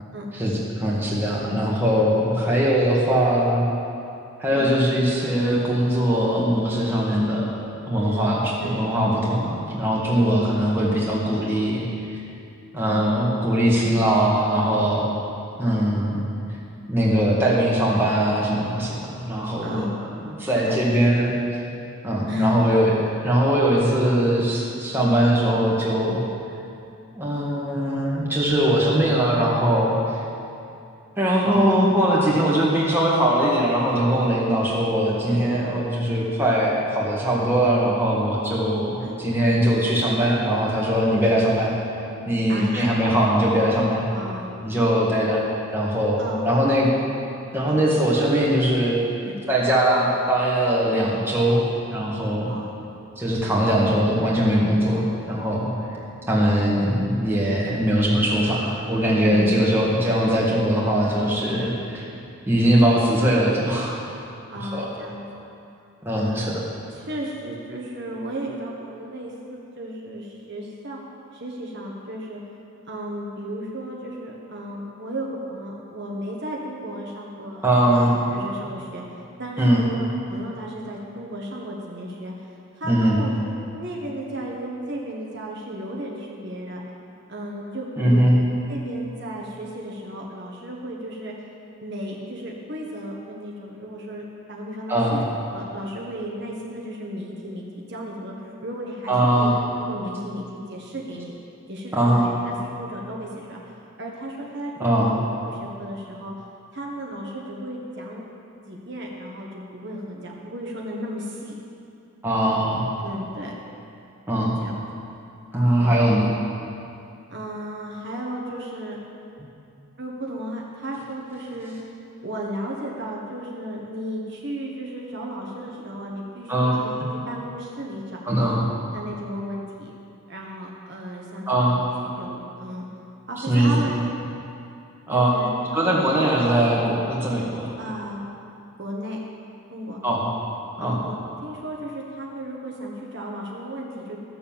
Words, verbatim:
嗯。是嗯，是这样的。然后还有的话，还有就是一些工作模式上面的文化文化不同嘛。然后中国可能会比较鼓励，嗯，鼓励勤劳，然后嗯，那个带病上班啊，什么东西的。然后在这边，嗯，然后我有，然后我有一次上班的时候就，嗯，就是我生病了，然后。然后过了几天，我这个病稍微好了一点，然后我就跟我领导说，我今天呃就是快好的差不多了，然后我就今天就去上班。然后他说你别来上班，你病还没好你就别来上班，你就待着。然后然后那然后那次我生病就是在家待了两周，然后就是躺两周，完全没工作。然后他们也没有什么说法。我感觉这个时候这样在中国的话，就是已经把我辞退了，就然哦，后这样子。嗯，是的。确实，就是我也遇到过类似，就是学校学习上的，就是嗯，比如说就是嗯，我有个朋友，我没在中国上过学，就啊，是上过学，但是我有个嗯朋友，他是在中国上过几年学，他跟我说嗯那边的教育跟这边的教育是有点区别的。嗯，就比如嗯那边在学习的时候，老师会就是每就是规则跟那种，如果说打个比方在数学啊课，老师会耐心的就是每一题每一题教你怎么，如果你还是不懂，他就会啊每一题每一题解释给你，解释之后给你把啊步骤都给写出来。而他说他在中国上数学课的时候，他们老师只会讲几遍，然后就不会很讲，不会说的那么细。啊嗯，对，是这样子。啊，还有呢？嗯，还有就是如果不懂的话，他说就是我了解到，就是你去就是找老师的时候啊，你必须得去啊，办公室里找，好的。像那种问问题，然后呃，像那种啊，有嗯，office 什么意思？hour，就是啊，这个在国内还是在国在美国？啊，国内中国。哦哦，我哦听说就是他们如果想去找老师问问题，就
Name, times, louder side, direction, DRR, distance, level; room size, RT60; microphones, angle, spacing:
voice 1, 0.3-3.7 4.4-11.9 12.1-12.2 12.7-15.1 15.6-16.2 16.9-19.8 20.4-21.4 22.0-26.2 27.1-30.2 31.2-41.7 42.3-44.0 44.6-45.4 45.7-46.9 47.5-49.0 49.5-52.5 53.2-55.7 56.3-62.0 62.5-64.0 64.5-64.9 66.0-66.6 77.6-78.3 79.6-79.8 82.8-83.2 88.0-88.4 94.9-95.2 99.1-99.5 101.9-102.3 104.8-105.2 112.2-112.9 114.3-114.6 115.5-116.3 126.5-126.8 128.3-128.7 131.5-131.8 133.5-133.9 135.1-135.3 135.7-137.7 140.0-140.3 140.8-141.0, right 1 dB, 10° right, -5 dB, 1.8 m, -21 dB
voice 2, 10.0-10.3 12.8-13.0 17.9-18.0 19.6-19.9 20.7-20.8 22.3-22.6 25.0-25.1 29.0-29.1 31.4-31.9 35.3-35.4 39.0-39.5 41.1-41.3 42.5-42.9 44.1-44.5 46.2-46.4 49.2-49.3 52.4-52.7 55.7-56.2 59.3-59.5 64.5-65.2 66.1-66.5 66.9-71.0 71.3-72.4 72.9-79.0 79.4-83.4 83.7-86.8 87.3-88.2 88.5-91.3 91.8-95.2 95.5-99.5 99.9-101.4 101.7-103.6 104.0-105.2 105.4-106.3 106.7-108.2 108.7-111.6 113.0-113.5 114.4-114.7 115.8-115.9 117.3-119.0 120.0-121.7 122.2-128.3 128.9-129.9 130.3-132.9 133.3-134.1 135.1-135.5 136.1-136.2 137.8-138.2 138.8-139.2 139.7-140.0 140.8-144.2, equal, 50° right, -2 dB, 1.3 m, -34 dB
14.0 x 6.9 x 7.4 m, 2.6 s
head